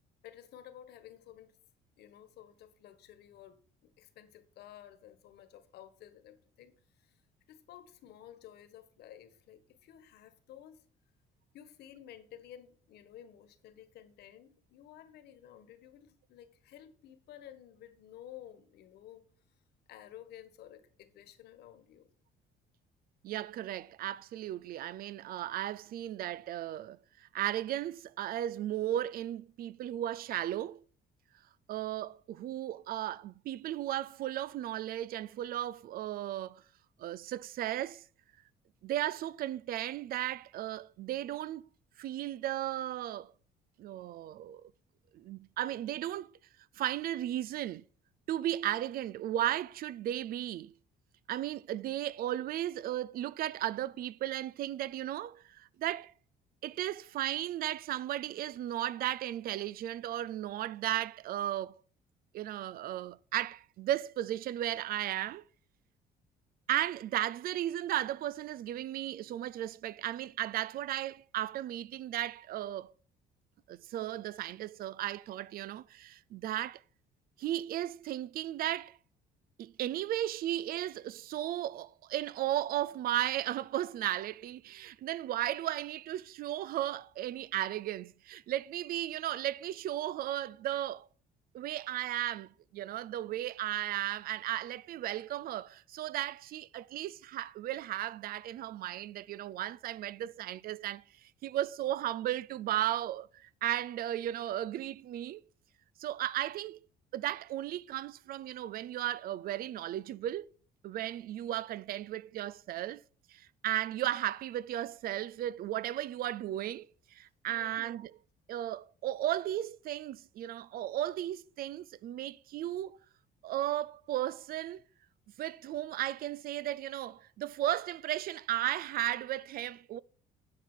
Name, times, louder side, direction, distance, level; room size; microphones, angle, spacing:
voice 1, 0.2-1.5 2.0-7.2 7.5-10.8 11.5-19.2 19.9-22.1 117.5-117.8, left 11 dB, 75° left, 1.6 m, -53 dB
voice 2, 23.2-30.8 31.7-36.6 37.0-38.0 38.8-41.7 42.0-43.3 43.8-44.7 45.1-46.3 46.8-47.8 48.3-50.7 51.3-56.1 56.6-61.8 62.3-65.4 66.7-72.9 73.7-76.8 77.4-79.0 79.6-91.1 91.5-101.0 101.4-105.4 106.0-106.8 107.1-110.5 110.8-113.0 113.3-118.1 118.5-123.0 123.4-124.8 125.4-130.0, right 13 dB, 60° right, 0.5 m, -35 dB
9.5 x 6.7 x 6.2 m
cardioid pair, 110°, 17 cm